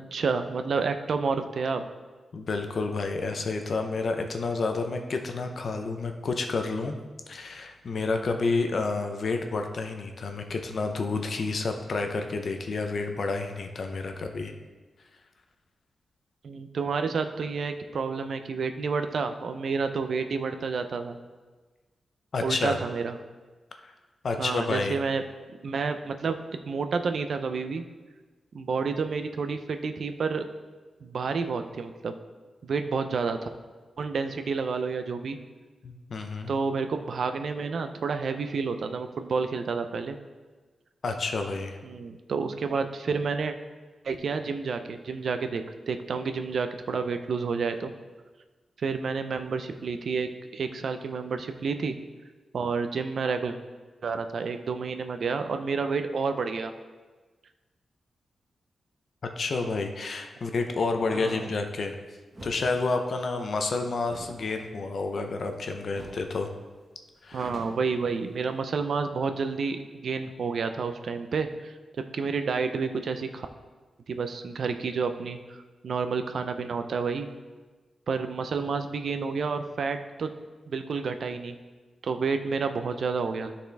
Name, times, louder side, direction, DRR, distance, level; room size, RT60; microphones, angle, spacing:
voice 1, 0.0-1.8 16.4-21.2 22.4-23.2 24.4-25.2 25.6-26.4 26.7-27.8 28.5-30.5 31.0-32.1 32.6-33.4 34.0-35.4 36.5-40.2 41.8-43.5 44.0-47.9 48.8-52.0 52.5-53.6 54.0-56.7 61.1-61.5 67.3-71.7 72.1-73.5 74.1-77.3 78.1-80.3 80.7-81.6 82.0-83.5, right 5 dB, 60° right, 8 dB, 0.5 m, -30 dB
voice 2, 2.3-6.9 7.3-14.5 22.3-22.8 23.8-23.9 24.2-25.0 35.8-36.5 41.0-41.8 59.4-62.0 62.4-66.5 67.2-67.5, left 3 dB, 50° left, 5 dB, 0.6 m, -29 dB
sound 1, 62.3-62.6 64.0-65.5 65.9-66.3 66.6-66.7 67.0-68.6, right 1 dB, 20° right, 1.4 m, -46 dB
12.5 x 4.2 x 3.4 m, 1.3 s
wide cardioid pair, 165°, 0 cm